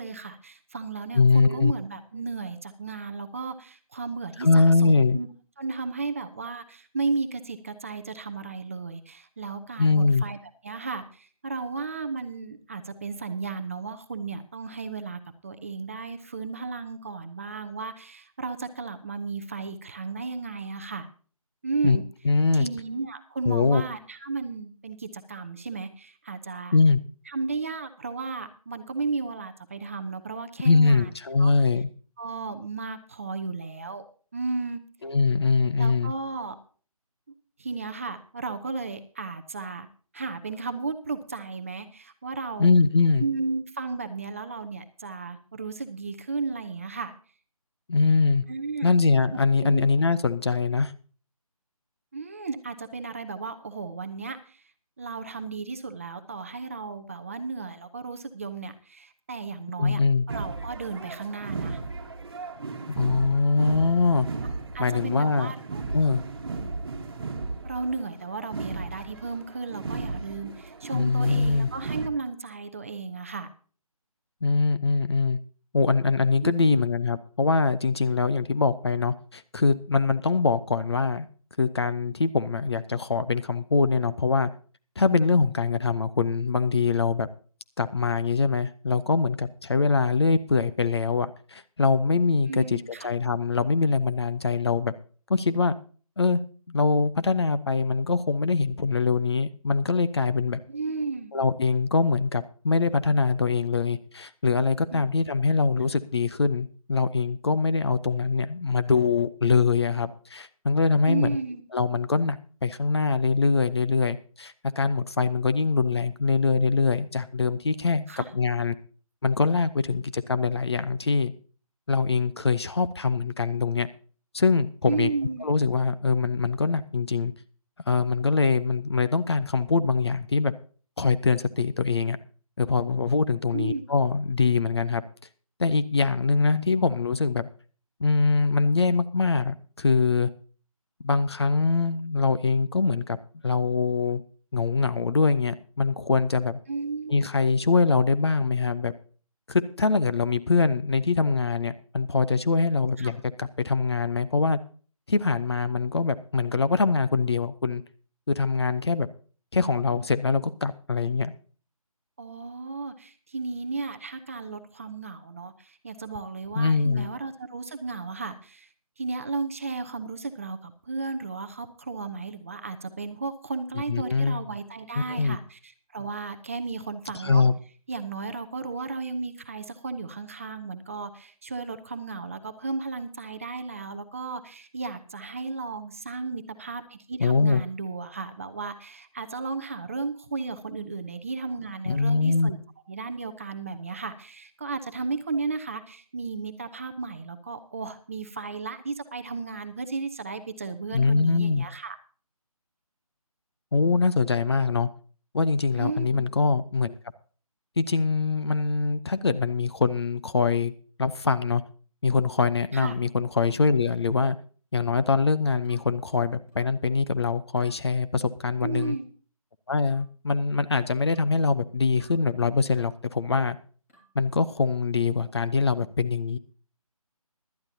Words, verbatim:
เลยค่ะ ฟังแล้วเนีอ่ยคุณก็เหมือนืม แบบเหนื่อยจากงาน แล้วก็ความเบื่อใชที่สะสม ่ จนทำให้แบบว่าไม่มีกระจิตกระใจจะทำอะไรเลย แล้วกอาืรหมดไฟม แบบเนี้ยค่ะ เราว่ามันอาจจะเป็นสัญญาณเนาะว่า คุณเนี่ยต้องให้เวลากับตัวเองได้ฟื้นพลังก่อนบ้างว่า เราจะกลับมามีไฟอีกครั้งได้ยังไงอะค่ะ อืม อืม ทีนี้เนี่ยคุโณอ้โฮ มองว่า ถ้ามันเป็นกิจกรรม ใช่ไหม อาจจะอืม ทำได้ยาก เพราะว่ามันก็ไม่มีเวลาจะไปทำเนาะ เพราะว่าแคอ่ืม งานใชเนาะ่ ก็มากพออยู่แล้ว อืม อืแล้วกม ๆ ๆ ็ ทีเนี้ยค่ะ เราก็เลยอาจจะหาเป็นคำพูดปลุกใจไหมว่า เรา อืม อืๆ ม ฟังแบบเนี้ยแล้วเราเนี่ยจะรู้สึกดีขึ้น ไรอย่างเงี้ยค่ะ อืม อา นั่นสิครับ อันนี้ อันนี้ อันนี้น่าสนใจนะ อืม อาจจะเป็นอะไรแบบว่า โอ้โฮ วันเนี้ยเราทำดีที่สุดแล้ว ต่อให้เราแบบว่าเหนื่อย แล้วก็รู้สึกยมเนี่ย แต่อย่างน้ออืยอะม ๆ เราก็เดินไปข้างหน้านะ อ๋อ อหมาายจจะถึงวเป็นแ่บา บว่า เออ เราเหนื่อย แต่ว่าเรามีรายได้ที่เพิ่มขึ้น แล้วก็อย่าลืมชอืมตัวเอง แล้วก็ให้ม กำลังใจตัวเองอะค่ะ อืม ๆ ๆ โอ้ อัน อัน อันนี้อืก็ดีเหมือนม กันครับ เพราะว่าจริง ๆ แล้วอย่างที่บอกไปเนาะ คือมัน มันต้องบอกก่อนว่า คือการที่ผมอะอยากจะขอเป็นคำพูดเนี่ยเนาะ เพราะว่าถ้าเป็นเรื่องของการกระทำอะคุณ บางทีเราแบบกลับมา งี้ใช่ไหม เราก็เหมือนกับใช้เวลาเรื่อยเปื่อยไปแล้วอะ เราไม่มีอืม คกระจิตกระใจ่ะ ทำ เราไม่มีแรงบันดาลใจ เราแบบก็คิดว่า เออ เราพัฒนาไปมันก็คงไม่ได้เห็นผลเร็ว ๆ นี้ มันก็เลยกลายเป็นแบบอืม เราเองก็เหมือนกับไม่ได้พัฒนาตัวเองเลย หรืออะไรก็ตามที่ทำให้เรารู้สึกดีขึ้น เราเองก็ไม่ได้เอาตรงนั้นเนี่ยมาดูเลยอะครับ มันก็เลยทำใหอื้เหมือนม เรามันก็หนักไปข้างหน้าเรื่อย ๆ เรื่อย ๆ อาการหมดไฟมันก็ยิ่งรุนแรงขึ้นเรื่อย ๆ เรื่อย ๆ จากเดิมที่แค่คกั่บะ งาน มันก็ลากไปถึงกิจกรรมหลาย ๆ อย่างที่เราเองเคยชอบทำเหมือนกันตรงเนี้ย ซึ่งผอืมเองก็ม รู้สึกว่า เออ มัน มันก็หนักจริง ๆ เออ มันก็เลย มัน มันเลยต้องการคำพูดบางอย่างที่แบบคอยเตือนสติตัวเองอะ เออ พอ พอพูดถึงตรองืนี้ม ก็ดีเหมือนกันครับ แต่อีกอย่างหนึ่งนะที่ผมรู้สึกแบบ อืม มันแย่มาก ๆ อะ คือบางครั้งเราเองก็เหมือนกับเราเหงา ๆ ด้วย เงี้ย มันควรจะแบบอืมีใครม ช่วยเราได้บ้างไหมครับ? แบบ คือถ้าเกิดเรามีเพื่อนในที่ทำงานเนี่ย มันพอจะช่วยให้เราแบบค่อยะ ากจะกลับไปทำงานไหม? เพราะว่าที่ผ่านมามันก็แบบเหมือนกับเราก็ทำงานคนเดียวอะคุณ คือทำงานแค่แบบ แค่ของเราเสร็จแล้วเราก็กลับ อะไรอย่างเงี้ย อ๋อ ทีนี้เนี่ย ถ้าการลดความเหงาเนาะ อยากจะบอกเลยอวื่า ถึงแม้ม ว่าเราจะรู้สึกเหงาอะค่ะ ทีเนี้ยลองแชร์ความรู้สึกเรากับเพื่อน หรือว่าครอบครัวไหม หรือว่าอาจจะเป็นพวกคนใกอืล้ตัวที่เราไว้ใจได้ค่ะ ม เพราะว่าแค่มีคนฟังครเนาะ ับ อย่างน้อยเราก็รู้ว่า เรายังมีใครสักคนอยู่ข้าง ๆ มันก็ช่วยลดความเหงา แล้วก็เพิ่มพลังใจได้แล้ว แล้วก็อยากจะให้ลองสร้างมิตรภาพในที่โอท้ำงาโนฮ ดูอะค่ะ แบบว่าอาจจะลองหาเรื่องคุยกับคนอื่น ๆ ในที่ทำงาน ในอืเรื่องที่สนม ใจในด้านเดียวกัน แบบเนี้ยค่ะ ก็อาจจะทำให้คุณเนี่ยนะคะ มีมิตรภาพใหม่ แล้วก็ โอ้ มีไฟแล้วที่จะไปทำงาน เพื่อที่ ที่จะได้ไปเจอเพื่ออืนคนนี้ อย่างเงี้ม ยค่ะ โอ้ น่าสนใจมากเนาะว่า จริง ๆ แอลื้วอันนี้มันม ก็เหมือนกับ จริง ๆ มัน ถ้าเกิดมันมีคนคอยรับฟังเนาะ มีคนคอยแนะนค่ะ ำ มีคนคอยช่วยเหลือ หรือว่าอย่างน้อยตอนเลิกงานมีคนคอยแบบไปนั่นไปนี่กับเรา คอยแชร์ประสบการณ์อืวันหนึ่ง ม ผมว่ามัน มันอาจจะไม่ได้ทำให้เราแบบดีขึ้นแบบ ร้อยเปอร์เซ็นต์ หรอก แต่ผมว่ามันก็คงดีกว่าการที่เราแบบเป็นอย่างงี้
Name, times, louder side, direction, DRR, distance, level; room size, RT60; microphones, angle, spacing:
voice 1, 0.0-5.3 5.6-10.4 10.6-21.1 21.6-22.0 22.5-26.8 27.3-31.1 31.4-31.5 32.2-34.0 34.3-34.8 35.8-36.5 37.6-39.9 40.1-42.7 43.2-47.1 48.5-48.9 49.3-49.9 52.1-54.6 55.0-60.0 60.3-61.8 64.7-65.8 67.6-73.5 76.4-76.8 92.5-93.1 100.7-101.3 104.9-105.0 111.0-111.6 118.1-118.2 124.9-125.5 133.5-133.8 146.7-147.2 153.0-153.1 162.2-168.7 169.0-177.4 177.9-192.6 192.9-202.0 205.8-206.2 212.7-213.0 218.6-219.0, right 4 dB, 25° right, 9 dB, 0.6 m, -34 dB
voice 2, 1.1-1.7 4.4-5.2 9.8-10.2 21.8-22.0 22.2-22.7 23.5-23.8 26.7-27.0 30.6-31.9 35.0-36.1 42.6-43.2 47.9-48.5 48.8-50.9 59.8-60.3 62.9-64.3 64.8-65.5 65.9-66.2 70.9-71.7 74.4-75.4 75.7-81.3 81.6-84.5 85.0-87.3 87.8-94.9 95.3-95.7 96.2-96.4 96.7-100.6 101.3-111.4 111.7-118.7 119.2-121.3 121.9-123.9 124.3-125.1 125.4-127.3 127.9-130.5 131.0-132.2 132.6-135.0 135.6-137.5 138.0-140.3 141.0-143.2 143.4-144.2 144.5-146.6 147.1-148.9 149.5-154.6 155.1-157.8 158.3-159.1 159.5-161.3 166.5-167.1 173.9-174.4 175.1-175.4 177.2-177.5 187.2-187.6 191.9-192.5 200.9-201.7 203.7-204.9 205.3-206.9 207.8-210.7 211.0-211.6 212.0-214.4 214.7-219.0 219.7-223.6 224.1-226.4, left 4 dB, 45° left, 12 dB, 0.7 m, -23 dB
sound 1, 60.3-72.1, right 3 dB, 40° right, 1.4 m, -35 dB
sound 2, 215.6-216.8 217.6-217.8 218.7-219.0 219.9-220.1 221.0-221.3 222.0-222.3 222.7-223.0 223.9-224.2, right 2 dB, 25° left, 8.0 m, -59 dB
17.5 x 11.5 x 2.8 m, 0.40 s
figure-of-eight pair, 155°, 19 cm